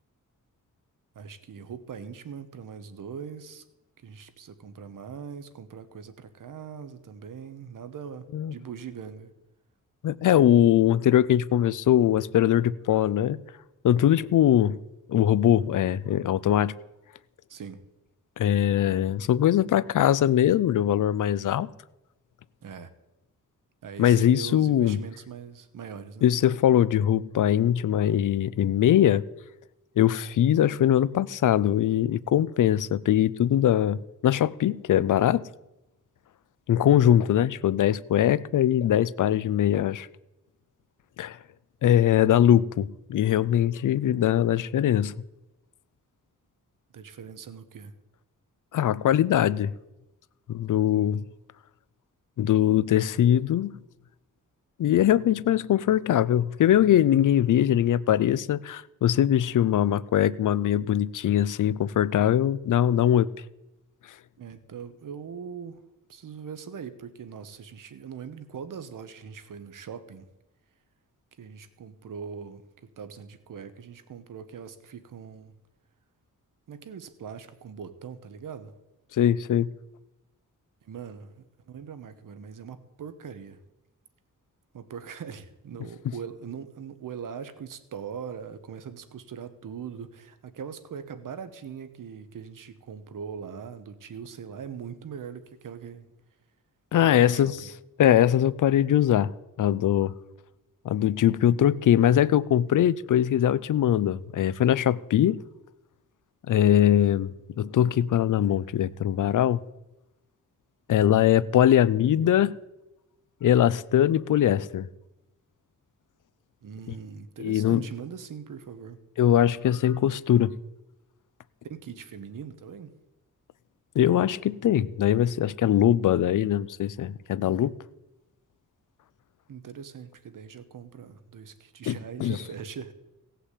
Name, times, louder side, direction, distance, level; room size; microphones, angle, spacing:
voice 1, 1.1-3.6 4.0-9.3 17.5-17.8 22.6-22.9 23.8-26.2 46.9-47.9 64.4-65.8 66.1-70.3 71.4-72.6 73.0-75.5 76.7-78.7 80.9-83.6 84.7-96.1 97.0-97.7 116.6-119.0 121.7-123.0 129.5-132.9, right 7 dB, 75° right, 1.1 m, -41 dB
voice 2, 10.0-13.4 13.8-14.8 15.1-16.7 18.4-21.7 24.0-25.0 26.2-29.2 30.0-35.5 36.7-40.1 41.2-41.4 41.8-45.1 48.7-49.7 50.5-51.2 52.4-53.8 54.8-63.3 79.2-79.7 96.9-97.6 98.0-99.3 99.6-100.1 100.8-105.4 106.5-109.6 110.9-112.5 113.4-114.9 117.4-117.8 119.2-120.6 124.0-127.7 131.9-132.4, left 11 dB, 70° left, 0.5 m, -22 dB
16.5 x 5.8 x 8.2 m
wide cardioid pair, 115°, 32 cm